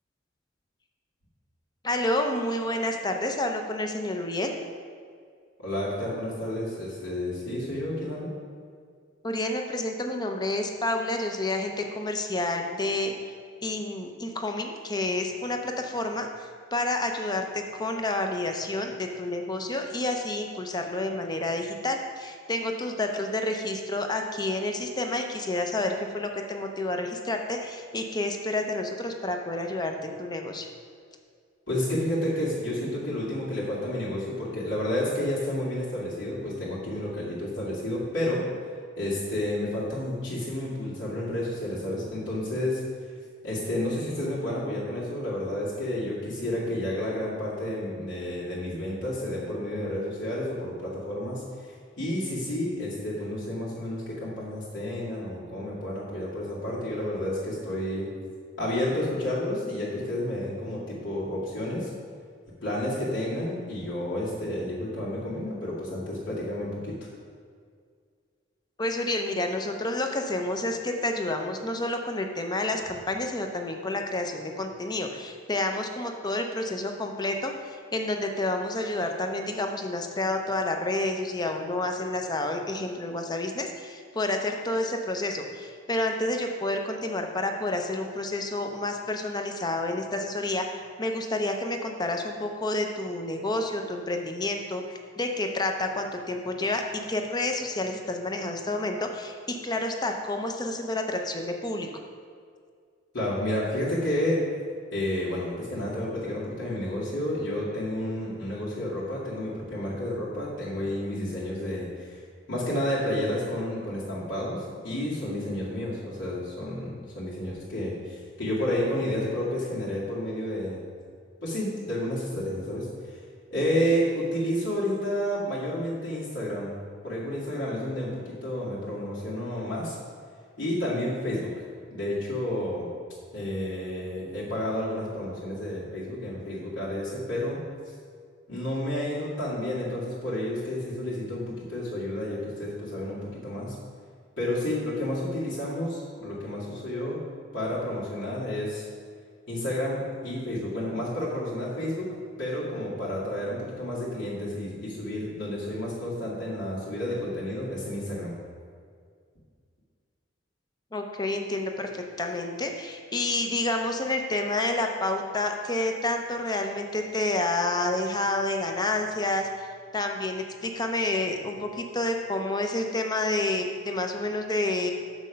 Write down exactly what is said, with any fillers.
Aló, muy buenas tardes. Hablo con el señor Uriel. Hola, ¿qué tal? Buenas tardes. Este, sí, soy yo. ¿Quién habla? Uriel, me presento. Mi nombre es Paula. Yo soy agente comercial de In- Incoming, que es una plataforma para ayudarte con la validación de tu negocio y así impulsarlo de manera digital. Tengo tus datos de registro aquí en el sistema y quisiera saber qué fue lo que te motivó a registrarte y qué esperas de nosotros para poder ayudarte en tu negocio. Pues es que fíjate que es- yo siento que lo último que le falta a mi negocio, porque la verdad es que ya está muy bien establecido, pues tengo aquí mi localito establecido, pero este, me falta muchísimo impulsarlo en redes sociales, ¿sabes? Entonces, este, no sé si ustedes me pueden apoyar con eso. La verdad es que yo quisiera que ya la gran parte de, de- de mis ventas se den por medio de redes sociales o por plataformas. Y si sí, este, pues no sé más o menos qué campañas tengan o cómo me puedan apoyar por esa parte. Yo la verdad es que estoy abierto a escucharlos y ya que ustedes me den como tipo opciones y planes que tengan y yo este, elijo el que más me convenga, pero pues antes platícame un poquito. Pues Uriel, mira, nosotros lo que hacemos es que te ayudamos no solo con el tema de las campañas, sino también con la creación de contenido. Te damos como todo el proceso completo en donde te vamos a ayudar también, digamos, si no has creado todas las redes o si aún no has enlazado, e- ejemplo, el WhatsApp Business, poder hacer todo ese proceso. Pero antes de yo poder continuar para poder hacer un proceso más personalizado en esta asesoría, me gustaría que me contaras un poco de tu negocio, tu emprendimiento, de qué trata, cuánto tiempo lleva y qué redes sociales estás manejando en este momento. Y claro está, cómo estás haciendo la atracción de público. Claro, mira, fíjate que, eh, bueno, antes que nada te voy a platicar un poquito de mi negocio. Yo tengo un, un negocio de ropa, tengo mi propia marca de ropa, tengo ahí mis diseños de, más que nada de playeras con, con estampados y son diseños míos, o sea, son, son diseños que, que yo por ahí con ideas propias generé por medio de, pues sí, de algunas estrategias, ¿sabes? Eh, utilizo ahorita mayormente Instagram. Por ahí por Instagram es donde un poquito me promociono más. Y también Facebook. De hecho, eh, he pagado algunas promociones de Facebook en Facebook Ads, pero no me ha ido tan bien. Entonces, por ello es que sí solicito un poquito de su ayuda, ya que ustedes pues saben un poquito más. Pero sí, lo que más utilizamos, o lo que más uso yo para promocionar es Instagram y Facebook. Bueno, más para promocionar Facebook, pero como para atraer un poquito más de clientes y, y subir, donde soy más constante en la subida de contenido es en Instagram. Ok, entiendo perfectamente. Y digamos en el tema de la pauta, ¿qué tanto realmente te ha dejado de ganancias? También explícame un poquito de cómo es el tema de, de más o menos de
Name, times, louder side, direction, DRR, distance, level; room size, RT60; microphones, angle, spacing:
voice 1, 1.8-4.5 9.2-13.1 13.6-16.3 16.7-30.7 68.8-96.8 97.1-101.9 160.9-169.7 169.9-174.9, left 2 dB, 20° left, 4 dB, 0.6 m, -29 dB
voice 2, 5.6-8.3 31.7-38.4 39.0-42.8 43.4-58.1 58.6-61.9 62.6-66.9 103.1-104.4 104.9-112.2 112.5-120.8 121.4-123.2 123.5-126.7 127.0-130.0 130.6-131.5 131.9-132.9 133.3-137.6 138.5-143.8 144.4-147.2 147.5-148.8 149.5-152.1 152.4-158.3, left 1 dB, 85° left, -9 dB, 2.2 m, -30 dB
6.6 x 6.2 x 5.1 m, 2.1 s
head